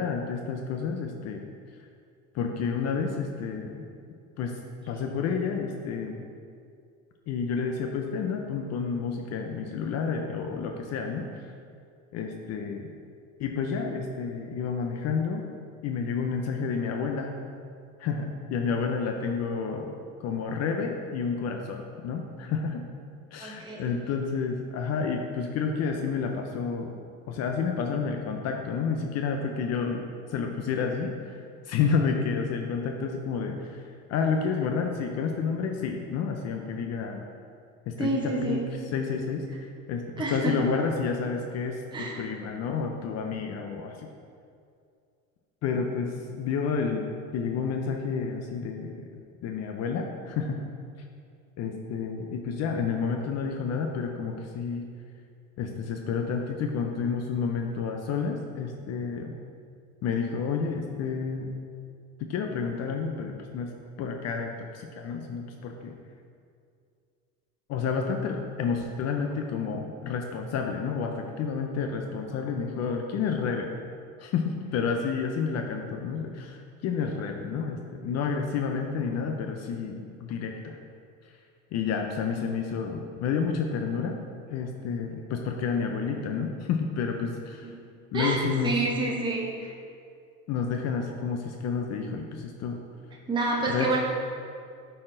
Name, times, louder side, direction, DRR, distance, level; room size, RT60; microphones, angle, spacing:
voice 1, 0.0-1.4 2.3-3.9 4.4-4.6 4.9-6.3 7.3-11.5 12.1-12.9 13.4-15.5 15.8-17.4 18.0-22.9 23.3-27.0 27.3-37.2 37.9-44.1 45.6-47.1 47.3-50.7 51.6-54.9 55.6-59.3 60.0-61.5 62.2-63.7 64.0-65.9 67.7-73.7 74.2-80.8 81.3-81.4 81.7-84.2 84.5-87.7 88.1-88.8 90.5-92.8 93.7-94.0, left 5 dB, 45° left, 3 dB, 0.6 m, -30 dB
voice 2, 23.4-24.0 38.0-38.7 40.2-40.6 41.9-42.2 87.6-87.8 88.1-89.7 93.3-94.0, right 2 dB, 10° right, -3 dB, 1.0 m, -29 dB
8.5 x 4.3 x 3.8 m, 2.3 s
supercardioid pair, 110°, 38 cm